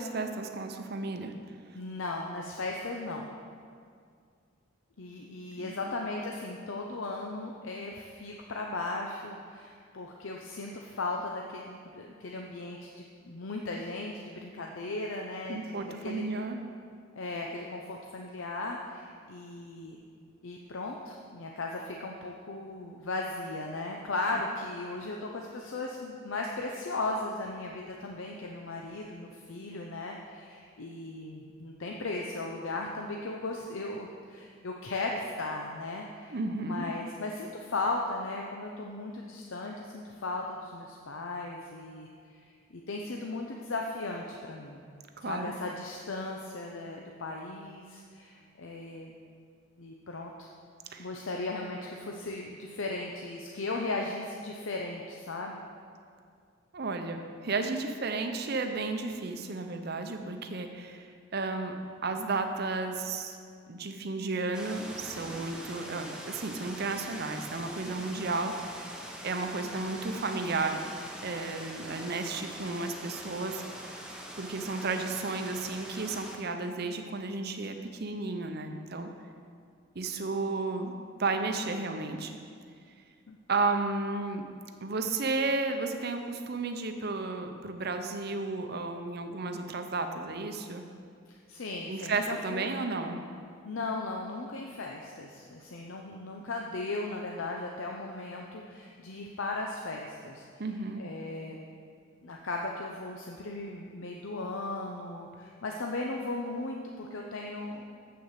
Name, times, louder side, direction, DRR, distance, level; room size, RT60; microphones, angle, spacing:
voice 1, 0.0-1.3 5.6-5.9 15.5-16.6 36.3-36.9 45.2-45.5 50.9-51.1 56.7-61.8 62.0-63.4 63.7-68.9 69.2-70.8 71.2-73.9 74.3-79.1 79.9-80.9 81.2-82.4 83.5-84.4 84.8-90.8 91.9-93.2 100.6-101.0, right 3 dB, 50° right, 6 dB, 0.7 m, -33 dB
voice 2, 1.7-3.3 5.0-16.3 17.1-20.0 20.4-36.4 36.6-44.8 45.2-49.1 49.8-50.5 51.0-55.6 83.3-83.4 91.3-92.7 93.7-100.4 101.0-101.6 102.2-107.8, left 2 dB, 70° left, 0 dB, 0.7 m, -37 dB
Heavy Rain, 64.5-76.4, right 1 dB, 5° right, 0.8 m, -43 dB
7.7 x 6.9 x 6.5 m, 2.2 s
head